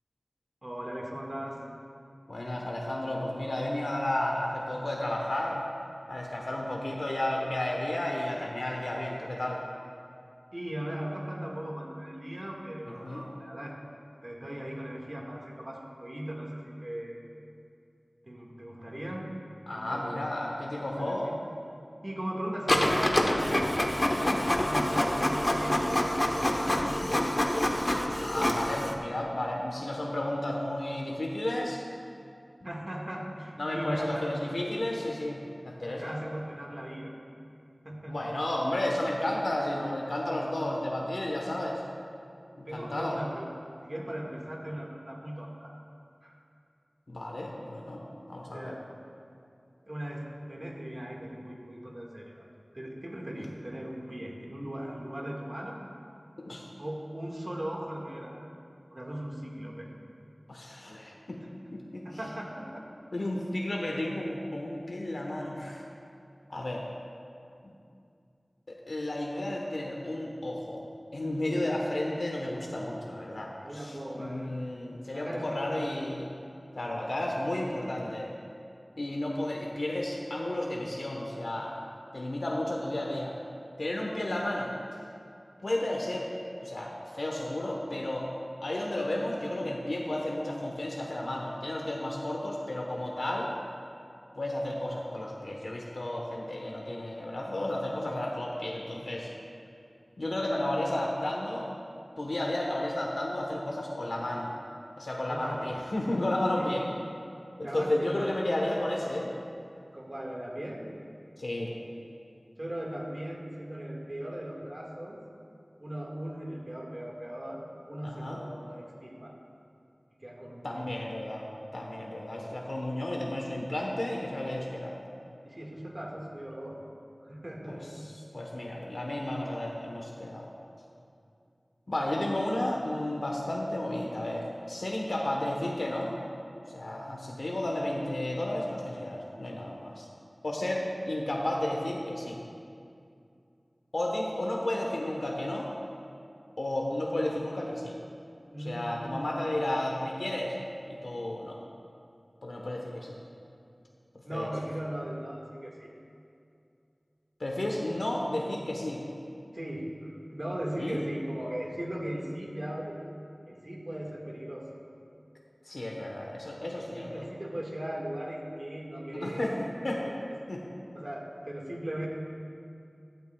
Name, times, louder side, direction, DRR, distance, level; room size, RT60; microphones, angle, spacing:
voice 1, 0.6-1.6 10.5-13.8 14.2-17.2 18.2-19.3 19.7-20.2 21.0-21.4 22.0-24.0 24.6-26.9 28.5-28.7 32.6-34.3 36.0-37.1 37.8-38.2 42.7-43.5 43.8-45.7 46.2-46.3 48.5-48.8 49.9-52.4 52.7-55.8 56.8-58.5 58.9-59.9 62.0-62.8 73.6-74.5 75.1-75.8 105.3-105.6 106.6-106.9 107.6-108.6 109.9-110.8 112.6-115.2 115.8-119.4 120.2-120.9 125.4-126.8 127.2-127.9 148.5-149.5 154.2-155.9 159.5-163.0 163.5-164.8 166.8-169.5 170.0-170.2 170.9-172.1, right 1 dB, 45° right, -2 dB, 1.7 m, -38 dB
voice 2, 2.3-5.6 6.1-9.6 13.0-13.2 19.7-21.3 24.1-24.5 28.2-31.8 33.6-36.1 38.1-41.8 42.6-43.2 47.1-48.0 48.3-48.8 56.4-56.7 60.5-61.4 61.7-62.0 63.1-65.9 66.5-66.9 68.7-70.8 71.1-76.3 76.7-78.3 79.0-81.7 82.1-83.3 83.8-84.8 85.6-86.3 86.6-88.3 88.6-93.5 94.3-99.3 100.2-101.7 102.2-104.5 105.0-106.9 107.6-109.3 111.4-111.7 118.0-118.4 120.6-121.4 121.7-125.0 127.7-130.5 131.9-136.2 136.7-140.1 140.4-142.4 143.9-145.7 146.6-148.0 148.6-150.5 150.9-151.6 152.4-153.1 154.3-154.5 157.4-159.0 160.8-161.0 165.6-167.3 169.1-169.6 169.8-170.0 170.5-170.6, left 1 dB, 85° left, -1 dB, 1.1 m, -32 dB
Printer, 22.7-28.9, left 1 dB, 40° left, 1.0 m, -27 dB
15.5 x 12.0 x 2.3 m, 2.5 s
wide cardioid pair, 50°, 0 cm